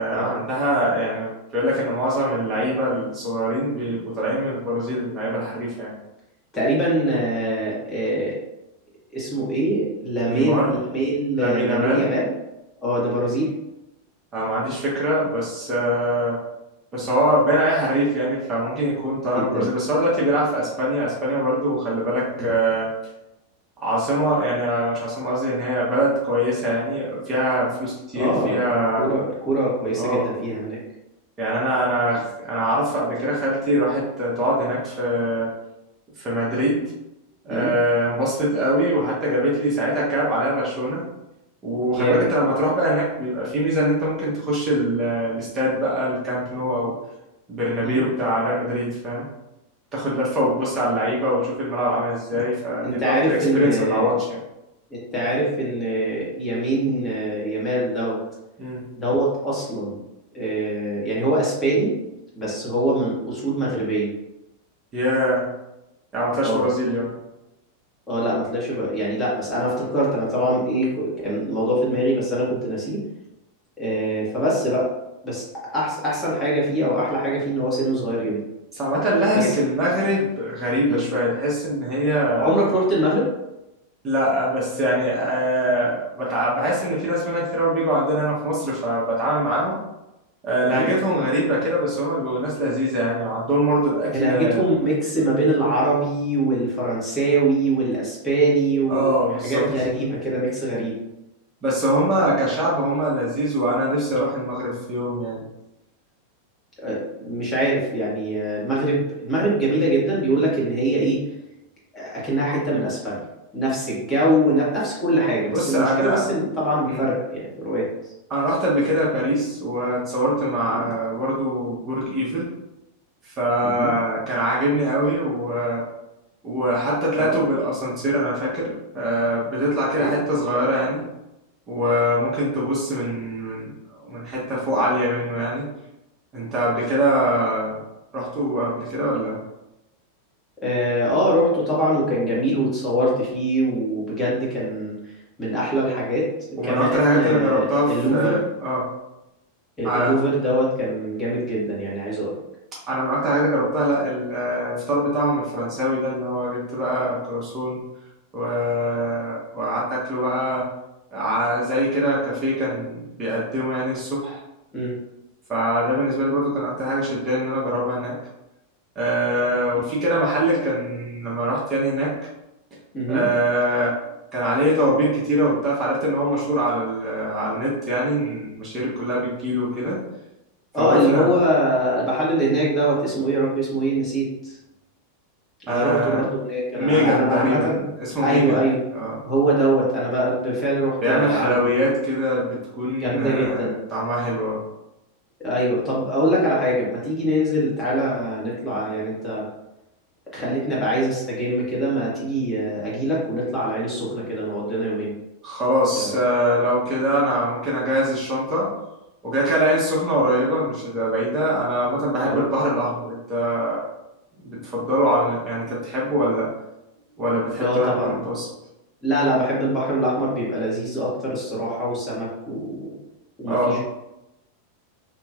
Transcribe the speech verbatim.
عندها آه، بيقول لك ان معظم اللعيبه الصغيرين بيبقوا طالعين من البرازيل، اللعيبه الحريفه يعني. تقريبا آه، آه، اسمه ايه، لامين نيمار. لامين لامين لامين يامال. يامال. اه ده برازيلي. أنا ما عنديش فكره، بس آه، بس هو باين عليه حريف يعني، فممكن يكون طالع من البرازيل، جدا. بس هو دلوقتي بيلعب في اسبانيا. اسبانيا برضو خلي بالك مم. آه، عاصمه يعني، مش عاصمه، قصدي ان هي بلد كويسه يعني، فيها فلوس كتير اه فيها. الكورة الكورة كويسة جدا اه فيها هناك. يعني انا انا انا اعرف قبل كده خالتي راحت تقعد هناك في في مدريد. مم. آه، انبسطت قوي، وحتى جابت لي ساعتها كاب عليها برشلونة. وخلي بالك انت جامد. لما تروح بقى هناك بيبقى في ميزة ان انت ممكن تخش ال- الاستاد بقى، الكامب نو او برنابيو مم. بتاع ريال مدريد، فاهم؟ تاخد لفة وتبص على اللعيبة وتشوف الملعب عامل ازاي، فدي انت برضه عارف ان اكسبيرينس ما تعوضش يعني. انت عارف ان يمين يامال دوت مم. دوت اصلا، آه، يعني هو اسباني بس هو من اصول مغربية. يا يعني ما طلعش اه برازيلي يعني. اه لا ما طلعش بقى يعني، لا بس انا افتكرت، انا طبعا ايه ك- كان الموضوع في دماغي بس انا كنت ناسيه. آه، فبس بقى، بس احسن احسن حاجه فيه او احلى حاجه فيه ان هو سنه صغير جدا. بس عامة لهجة بس المغرب غريبة مم. شوية، تحس إن هي. عمرك رحت المغرب؟ لا بس يعني أه بتع... بحس إن في ناس منها كتير أوي بيجوا عندنا هنا في مصر فبتعامل معاهم. أه مم. لهجتهم غريبة كده، بس هم بيبقوا ناس لذيذة يعني، وعندهم برضه الأكل. لهجتهم ميكس ما بين العربي والفرنساوي والاسباني اه وحاجات بالظبط. غريبه كده، ميكس غريب. بس هم كشعب هم لذيذ، وأنا نفسي أروح المغرب في يوم يعني. آه، مش عارف يعني، آه، المغرب المغرب جميله جدا، بيقول لك ان هي ايه، اكنها حته من اسبانيا، نفس الجو ن- نفس كل حاجه، بس بص المشكله بس أنا. إن طبعا مم. فرق يعني فروقات. أنا رحت قبل كده باريس واتصورت مع برضه برج إيفل، مهم. فكان عاجبني قوي. وحتى طلعته بالاسانسير انا فاكر، آه، بتطلع كده اوكي. حته صغيره يعني، وممكن تبص من من من حته فوق عاليه منه يعني. انت قبل كده رحتوا قبل كده ولا؟ اه آه، رحته طبعا وكان جميل واتصورت فيه، وبجد كان من احلى الحاجات ومن اكتر كمان. الحاجات اللي آه، جربتها في اللوفر. اه على اللوفر دوت كان جامد جدا يعني، عايز اقول لك. انا من اكتر الحاجات اللي جربتها، لا ال- آه، الفطار بتاعهم الفرنساوي ده، اللي هو جبت بقى كروسون و... وقعدت اكله بقى، ع- زي كده كافيه كان بيقدمه يعني الصبح. مم. فده بالنسبة لي برضو كان أكتر حاجة شداني إن أنا أجربها هناك. آه وفي كده محل كان لما رحت يعني هناك، مهم. آه كان عليه طوابير كتيرة وبتاع، فعرفت إن هو مشهور على ال- على النت يعني، إن المشاهير كلها بتجيله وكده. اه اللي هو فقلنا المحل اللي هناك دوت اسمه ايه يا رب، اسمه ايه، نسيت. انا روحته آه برضو هناك، انا انا ميجان انا عامه. تقريبا، اسمه ايوه ميجان ايوه، اه. هو دوت انا بقى بالفعل رحت بيعمل عنده. حلويات كده بتكون جامده جدا. آه طعمها حلو أوي. ايوه طب اقول لك على حاجه، ما تيجي ننزل، تعالى نطلع يعني، انت خليتني ابقى عايز استجم كده، ما تيجي آه، اجيلك ونطلع على العين السخنه كده نقعد لنا يومين. ايه خلاص رايك؟ آه لو كده أنا ممكن أجهز الشنطة، وكده كده العين السخنة قريبة مش هتبقى بعيدة. أنا مثلا بحب اه البحر الأحمر. أنت بتفضله عن يعني، أنت بتحبه ولا ولا بتحب اه تروح البحر طبعا. المتوسط؟ لا لا بحب البحر الاحمر، بيبقى لذيذ اكتر الصراحه، وسمك و... ومفيش اه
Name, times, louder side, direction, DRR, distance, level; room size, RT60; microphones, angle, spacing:
voice 1, 0.0-5.9 10.3-10.8 11.3-12.0 14.3-16.4 16.9-22.9 23.8-29.1 30.0-30.3 31.4-35.5 36.2-36.9 37.4-41.0 41.6-46.9 47.5-49.3 49.9-54.4 58.6-58.8 64.9-65.5 66.1-67.1 78.7-82.5 84.0-89.8 90.4-94.7 98.9-99.6 101.6-105.5 115.5-116.2 116.9-117.1 118.3-122.5 123.2-125.8 126.4-131.1 131.7-135.7 136.3-137.8 138.1-139.4 146.6-148.9 149.8-150.2 152.9-157.8 158.3-160.6 161.1-164.4 165.5-168.1 168.9-172.1 173.1-174.0 174.3-180.0 180.8-181.3 185.7-186.3 186.8-188.6 188.9-189.2 191.0-192.5 192.8-194.6 205.4-208.7 209.2-213.8 214.4-216.5 217.2-218.5 223.5-223.8, equal, 25° right, -6 dB, 1.0 m, -23 dB
voice 2, 6.5-8.4 9.1-12.3 12.8-13.5 19.3-19.7 22.3-22.5 28.1-28.7 29.0-30.8 37.5-37.7 41.9-42.2 47.8-48.0 52.3-52.4 52.8-54.1 54.9-58.2 59.0-60.0 60.3-61.9 62.3-64.1 66.4-66.6 68.1-73.0 73.8-74.9 75.2-75.4 75.7-78.4 79.3-79.5 80.8-81.0 82.4-83.3 90.7-90.9 94.1-99.1 99.4-101.0 106.8-111.2 111.9-113.2 113.5-117.9 120.7-120.9 123.6-123.9 127.2-127.4 130.0-130.1 140.6-144.9 145.4-148.4 149.8-152.3 164.7-164.9 172.9-173.2 180.7-184.6 185.7-187.8 188.2-188.8 189.3-191.7 193.0-193.8 195.4-199.4 200.3-205.1 206.0-206.1 212.2-212.4 217.6-218.2 219.0-222.9 223.4-223.8, right 1 dB, 15° left, -7 dB, 1.3 m, -23 dB
2.9 x 2.9 x 2.4 m, 0.90 s
figure-of-eight pair, 90°, 0 cm